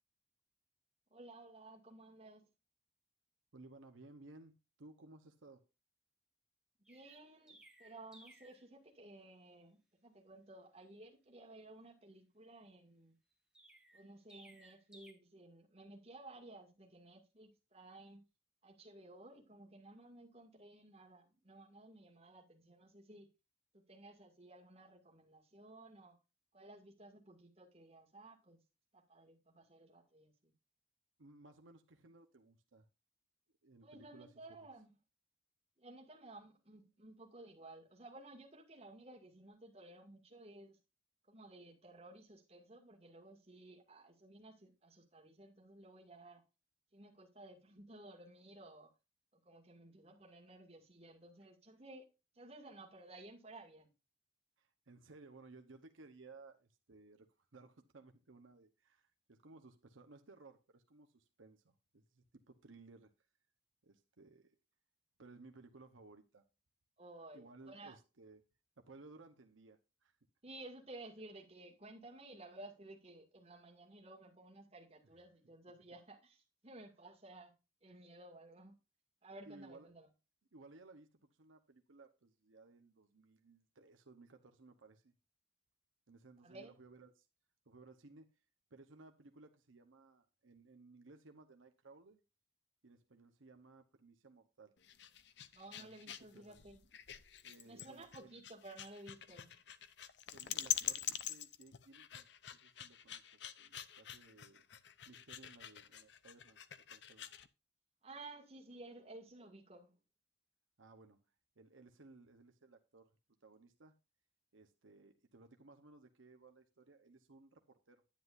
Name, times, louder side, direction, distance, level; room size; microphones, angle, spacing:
voice 1, 1.1-2.5 6.9-13.2 13.9-18.2 18.6-23.3 23.7-26.2 26.5-28.6 28.9-30.5 33.8-34.9 35.8-40.8 41.3-46.4 46.9-48.9 49.3-52.1 52.3-53.9 67.0-68.0 70.4-77.5 77.8-78.8 79.2-80.1 86.4-86.7 95.5-96.9 97.6-99.5 108.0-109.9, right 2 dB, 30° right, 2.2 m, -55 dB
voice 2, 3.5-5.7 31.2-32.9 33.6-34.4 54.6-63.3 63.8-64.6 65.2-66.4 67.3-68.5 68.8-70.2 79.4-79.9 80.5-85.1 86.1-87.3 87.7-88.4 88.7-92.2 92.8-94.8 95.8-96.6 97.4-98.4 100.3-104.6 105.0-107.3 110.8-111.2 111.6-113.1 113.4-114.0 114.5-118.0, right 3 dB, 85° right, 0.9 m, -60 dB
Chirp tweet, 6.8-8.6 13.5-15.1, right 1 dB, 5° right, 1.7 m, -61 dB
sound 1, 94.8-107.5, left 11 dB, 60° left, 0.7 m, -45 dB
10.5 x 9.6 x 2.6 m
head